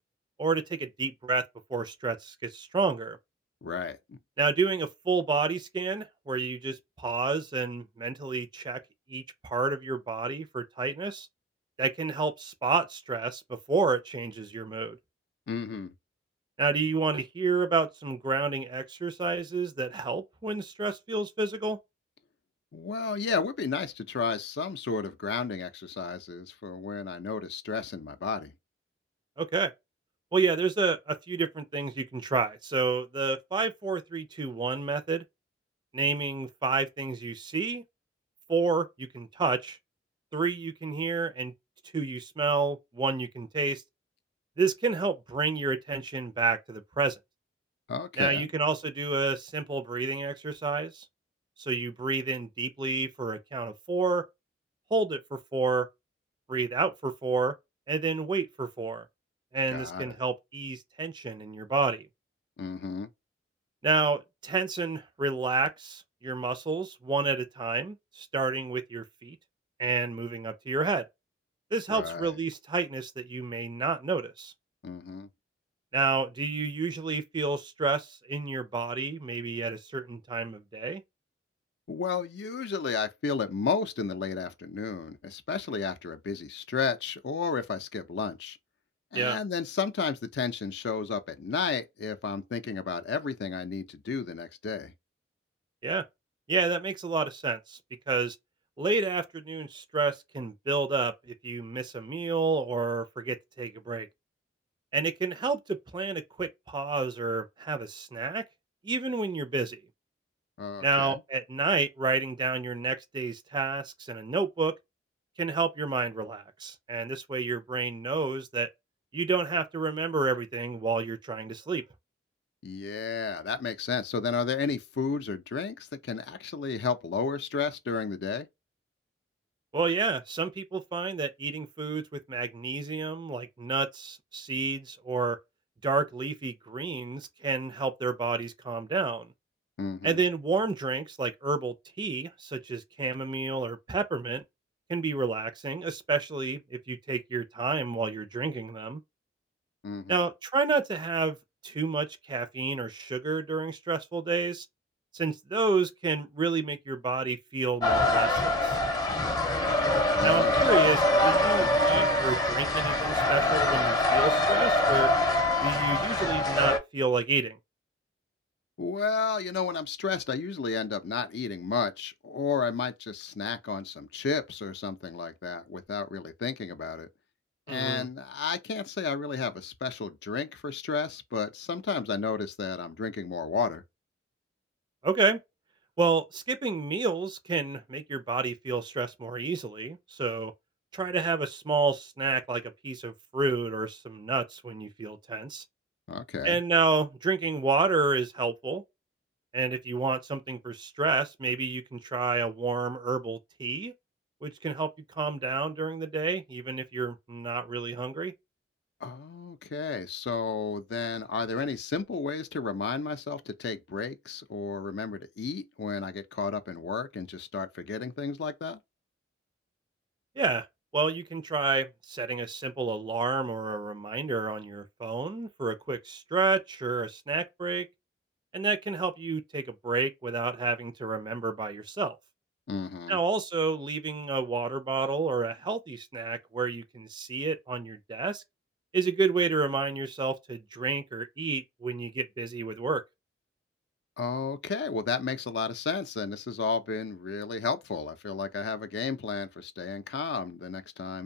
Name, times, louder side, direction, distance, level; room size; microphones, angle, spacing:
voice 1, 0.4-1.4 1.7-3.2 4.4-8.8 9.1-11.3 11.8-13.4 13.7-15.0 16.6-21.8 29.4-29.7 30.3-35.2 35.9-37.8 38.5-39.8 40.3-41.5 41.9-43.8 44.6-47.2 48.2-51.0 51.6-54.2 54.9-55.9 56.5-57.5 57.9-59.1 59.5-62.0 63.8-69.4 69.8-71.0 71.7-74.5 75.9-81.0 89.1-89.4 95.8-96.0 96.5-97.8 98.1-98.4 98.8-104.1 104.9-108.4 108.8-109.8 110.8-114.7 115.4-118.7 119.1-121.8 129.7-132.0 132.3-135.4 135.8-139.3 140.0-144.4 144.9-149.0 150.1-151.4 151.6-154.7 155.1-158.8 160.2-165.1 165.6-167.6 177.7-178.0 185.0-185.4 186.0-190.5 190.9-195.6 196.4-198.8 199.5-203.9 204.4-204.9 205.2-208.3 220.4-220.7 220.9-227.9 228.5-232.2 233.1-238.4 238.9-243.0, right 4 dB, 25° right, 0.4 m, -30 dB
voice 2, 3.6-4.2 15.5-15.9 22.7-28.5 47.9-48.5 59.7-60.2 62.6-63.1 71.9-72.3 74.8-75.3 81.9-88.6 89.1-94.9 110.6-111.2 122.6-128.5 139.8-140.2 149.8-150.2 160.2-160.9 168.8-177.1 177.7-183.8 196.1-196.6 209.0-218.8 232.7-233.2 244.2-251.2, left 5 dB, 65° left, 0.4 m, -32 dB
sound 1, 157.8-166.8, left 1 dB, 20° left, 0.6 m, -24 dB
2.6 x 2.2 x 2.6 m
head